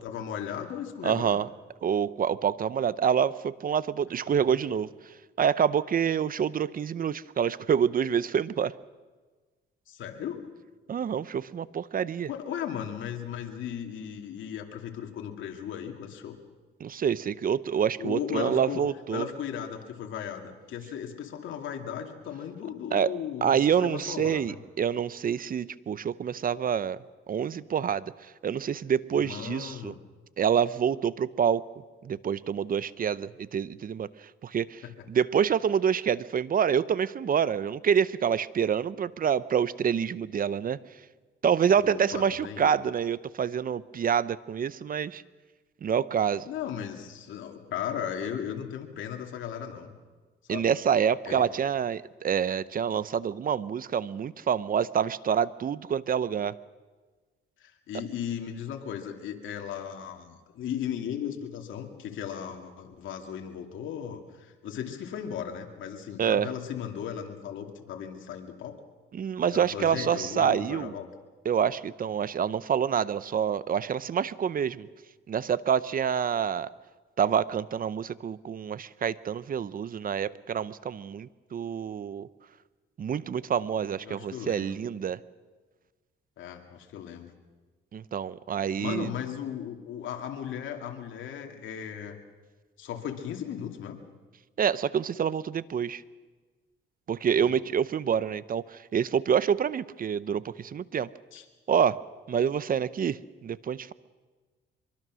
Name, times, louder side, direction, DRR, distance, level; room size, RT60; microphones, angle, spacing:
voice 1, 0.0-1.4 4.3-4.8 9.9-10.4 12.3-16.4 18.0-18.8 19.1-24.6 29.1-30.0 34.8-34.9 41.8-42.7 46.4-49.9 50.5-50.7 51.2-51.4 57.6-68.8 69.5-71.1 84.0-84.8 86.4-87.3 88.8-92.2 92.8-94.0 97.3-97.5 101.3-101.5, left 9 dB, 75° left, 3 dB, 2.6 m, -36 dB
voice 2, 1.0-1.5 1.8-4.9 5.4-8.7 10.9-12.3 16.8-19.3 22.9-23.1 23.4-27.0 27.3-29.9 30.4-31.6 32.0-40.8 41.4-45.2 45.8-46.5 50.5-56.5 66.2-66.5 69.1-70.9 71.4-74.9 75.3-76.7 77.2-82.3 83.0-85.2 87.9-89.1 94.6-96.0 97.1-101.1 101.7-102.0 102.3-103.9, right 8 dB, 45° right, 17 dB, 0.7 m, -27 dB
24.0 x 23.5 x 6.3 m, 1.3 s
cardioid pair, 90°, 20 cm